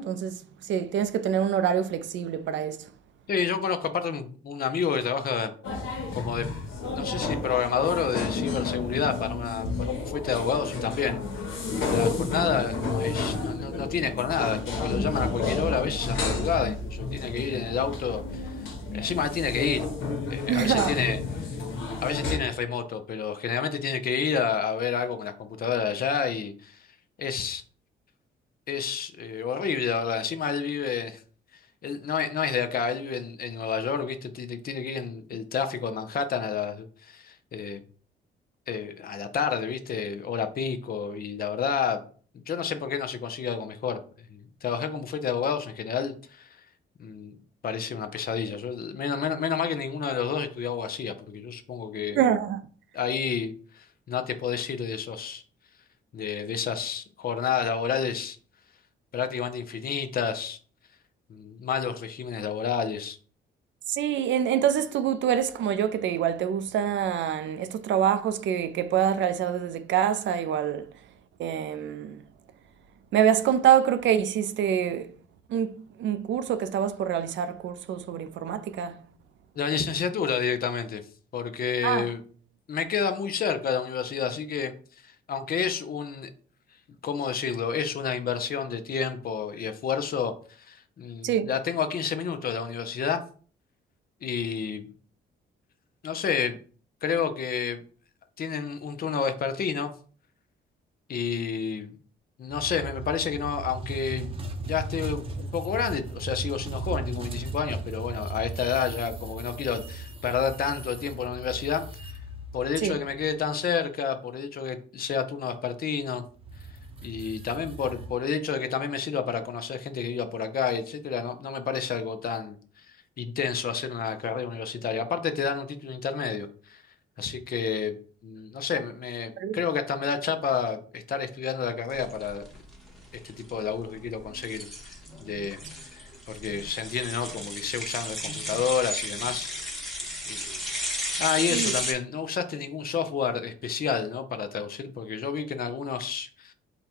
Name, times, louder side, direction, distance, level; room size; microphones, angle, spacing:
voice 1, 0.0-2.9 20.5-21.1 52.1-52.6 63.9-70.9 71.4-72.2 73.1-75.1 75.5-79.0 81.8-82.1 91.2-91.5 112.8-113.0 129.4-129.6 141.5-141.7, right 9 dB, 70° right, 0.5 m, -26 dB
voice 2, 3.3-5.5 6.2-6.5 6.9-11.2 11.9-19.9 20.3-21.5 22.0-26.8 27.2-27.6 28.7-31.2 31.8-37.8 38.7-42.0 42.3-44.0 44.3-46.5 47.0-47.4 47.6-52.2 52.9-55.4 56.1-58.4 59.1-60.6 61.3-63.2 79.6-81.0 81.3-82.2 82.7-84.7 85.3-86.3 87.0-90.3 90.6-93.2 94.2-94.9 96.0-96.6 97.0-97.8 98.4-99.9 101.1-101.9 102.4-104.3 104.7-111.8 112.5-116.2 117.0-122.6 122.9-126.8 127.2-127.9 128.2-132.4 133.2-135.6 135.9-136.0 136.3-139.5 140.3-140.6 141.2-146.5, left 7 dB, 50° left, 0.6 m, -29 dB
sound 1, 5.6-22.4, left 3 dB, 80° left, 0.9 m, -31 dB
sound 2, 102.5-113.4 116.3-118.1, right 2 dB, 30° right, 0.7 m, -37 dB
sound 3, 132.0-141.9, equal, ahead, 1.0 m, -34 dB
3.8 x 2.2 x 4.3 m
cardioid pair, 90°, 20 cm